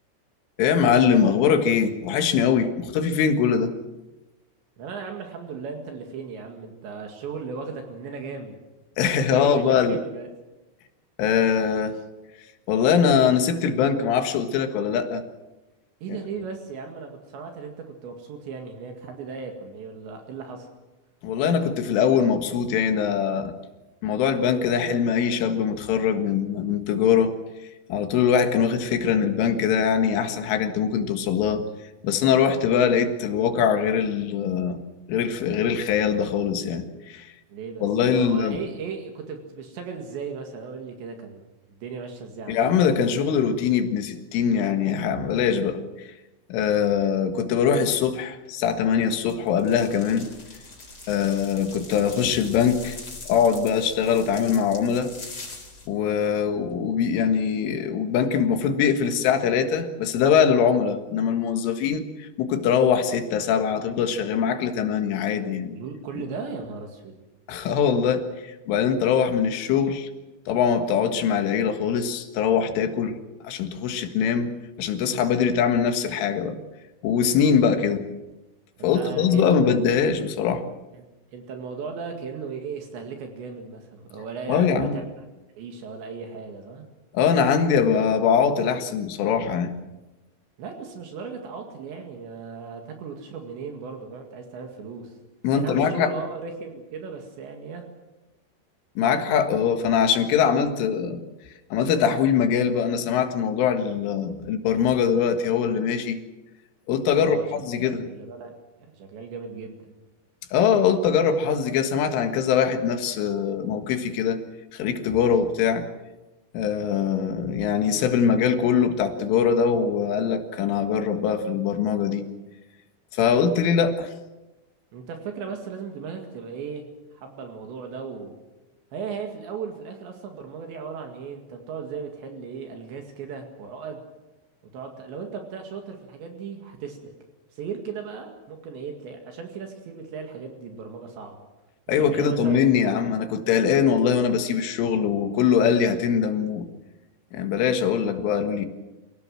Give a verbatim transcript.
ايه يا معلم، اخبارك ايه؟ وحشني قوي. مختفي فين كل ده؟ اه يا عم، الحمد لله. انت اللي فين يا عم؟ انت الشغل اللي واخدك مننا جامد. اه ايه بقى فين ال- دلوقتي؟ آه والله انا انا سبت البنك، ما اعرفش قلت لك ولا لا. ايه ده ليه بس يا عم؟ انا كنت سمعت ان انت كنت مبسوط يعني هناك. حد ضايقك ولا ايه؟ ولا ايه اللي حصل؟ والله انا كنت في الاول مبسوط يعني. ده موضوع البنك ده حلم اي شاب متخرج من من تجارة. على طول الواحد كان واخد فكرة ان البنك ده يعني احسن حاجة انت ممكن توصل لها. بس انا روحت بقى لقيت الواقع غير ال غير الف غير الخيال ده خالص يعني. ليه بس؟ والله طب هو ال... ايه ايه كنت بت- بتشتغل ازاي مثلا؟ قول لي كده، كان الدنيا ماشيه ازاي يا عم عندكم؟ ده كان شغل روتيني ابن ستين يعني، ح- بلاش بقى. آه كنت بروح الصبح الساعة تمانية الصبح وقبلها كمان. آه كنت أخش البنك، أقعد بقى أشتغل وأتعامل مع عملاء. و... وبي يعني والبنك المفروض بيقفل الساعة تلاتة، بس ده بقى للعملاء، إنما الموظفين ممكن تروح ستة سبعة تفضل شغال معاك لتمانية عادي يعني. كل كل ده يا نهار اسود! اه والله. وبعدين تروح من الشغل، طبعا ما بتقعدش مع العيلة خالص، تروح تاكل عشان تخش تنام عشان تصحى بدري تعمل نفس الحاجة بقى. وسنين بقى كده. انت فقلت خلاص بقى ما بديهاش بصراحة. انت الموضوع ده كأنه ايه، استهلكك جامد مثلا، ولا اه يا قاعد ولا تعمل عم. عيشه ولا اي حاجه، صح؟ اه انا عندي ابقى بعاطل احسن بصراحة يعني. لا بس مش درجة عاطل يعني. ما تاكل وتشرب منين برضه؟ فاهم؟ انت عايز تعمل فلوس. ما اي انت نعم، معاك الشغل حق. اه رخم وكده، بس يعني ايه. معاك حق اه فانا عشان كده عملت عملت تحويل مجال بقى. انا سمعت موضوع ال- البرمجة دلوقتي هو اللي ماشي. قلت اجرب اه حظي شغال، كده. خلي بالك. شغال جامد جدا. اه قلت اجرب حظي كده. سمعت عن كذا واحد نفس موقفي كده، خريج تجارة وبتاع. آه يعني ساب المجال كله بتاع التجارة ده وقال لك انا هجرب بقى في البرمجة دي. فقلت ليه لا. انت الفكرة بس لازم دماغك تبقى ايه، حابة الموضوع ده. و هي هي في الاول وفي الاخر اصلا البرمجة دي عبارة عن ايه؟ انت بتقعد زي بتحل ايه، الغاز كده وعقد. وتقعد ت- لو انت بتاع شاطر في الحاجات دي هتسلك. بس غير كده بقى ممكن ايه تلاقي، عشان في ناس كتير بتلاقي الحاجات دي البرمجة صعبة. ايوه يعني كده مثلا طمني يا عم، انا كنت قلقان والله وانا بسيب الشغل وكله قال لي هتندم و... يعني بلاش اقول لك بقى قالوا لي.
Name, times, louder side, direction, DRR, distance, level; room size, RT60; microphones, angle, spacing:
voice 1, 0.6-3.7 9.0-10.0 11.2-12.0 12.7-15.2 21.2-23.5 24.0-27.3 27.9-31.6 32.0-34.8 35.1-37.3 37.8-38.6 42.5-46.2 46.5-50.3 51.1-53.0 53.3-55.1 55.9-65.7 66.2-66.3 67.5-70.1 70.5-73.2 73.4-76.6 77.0-78.0 78.8-80.7 84.5-85.0 87.1-89.7 95.4-96.2 99.0-101.2 101.7-106.2 106.9-108.0 110.5-114.4 114.7-115.9 116.5-122.2 123.1-124.1 141.9-146.7 147.3-148.7, left 7 dB, 90° left, 7 dB, 4.2 m, -22 dB
voice 2, 4.8-8.6 9.3-10.3 16.0-20.7 37.5-41.4 41.8-42.7 64.8-67.2 78.8-79.8 80.9-85.0 85.6-86.9 90.6-95.2 95.5-97.9 107.1-107.5 107.7-108.5 108.8-109.9 124.9-126.8 127.1-128.3 128.9-134.0 134.7-137.1 137.5-141.4 142.0-142.6, right 5 dB, 70° right, 4 dB, 4.2 m, -36 dB
sound 1, 49.1-55.9, left 3 dB, 20° left, 3.9 m, -42 dB
27.0 x 17.0 x 7.7 m, 1.1 s
omnidirectional pair, 5.5 m